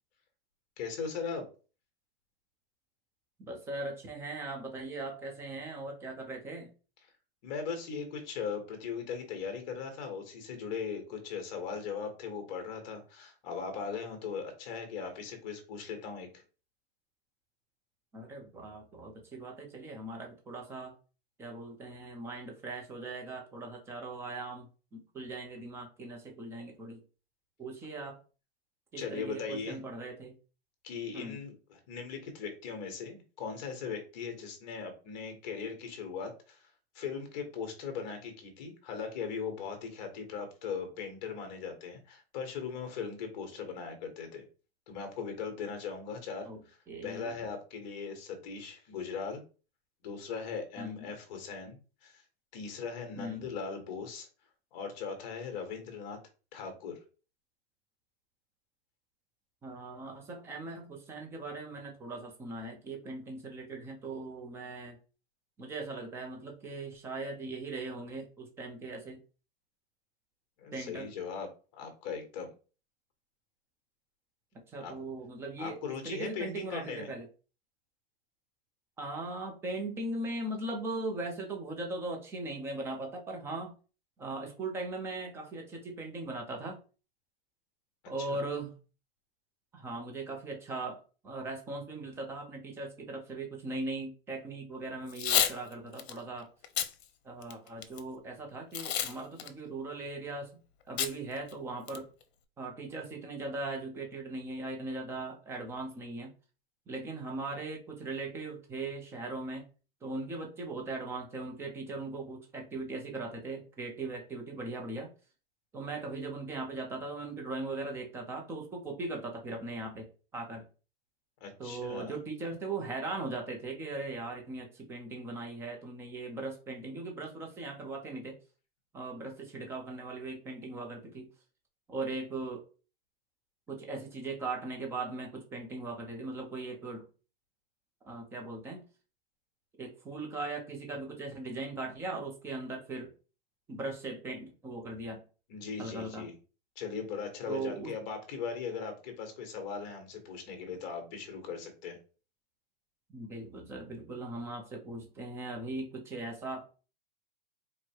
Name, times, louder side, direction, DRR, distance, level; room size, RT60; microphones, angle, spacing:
voice 1, 0.8-1.4 7.4-16.4 28.9-29.8 30.8-36.7 36.9-44.4 44.9-46.5 47.0-49.4 50.0-52.2 52.5-54.3 54.7-56.2 56.5-57.0 70.6-72.5 74.8-74.9 75.6-77.1 88.2-88.4 121.4-122.2 145.5-146.3 146.8-152.0, left 6 dB, 45° left, 5 dB, 1.4 m, -39 dB
voice 2, 3.4-6.7 18.1-20.9 21.4-27.0 27.6-28.2 28.9-30.4 31.1-31.4 46.4-47.4 50.8-51.1 53.1-53.5 59.6-65.0 65.6-69.2 70.7-71.1 74.7-75.8 76.0-77.3 79.0-83.7 84.2-86.8 88.1-88.7 89.7-96.5 97.2-100.6 100.9-102.1 102.6-106.3 106.9-109.6 110.0-115.1 115.7-120.1 120.3-120.6 121.6-128.4 128.9-131.3 131.9-132.6 133.7-137.1 138.0-138.9 139.8-143.1 143.7-145.2 145.8-146.3 147.5-147.9 153.1-156.7, right 2 dB, 10° right, 2 dB, 0.5 m, -39 dB
Packing tape duct tape / Tearing, 95.1-95.5 96.0-96.1 96.6-96.9 97.4-98.0 98.7-99.1 99.4-99.5 101.0-101.1 101.5-101.6 101.9-102.2, left 9 dB, 90° left, 0.7 m, -29 dB
4.5 x 2.2 x 4.4 m, 0.35 s
supercardioid pair, 170°, 31 cm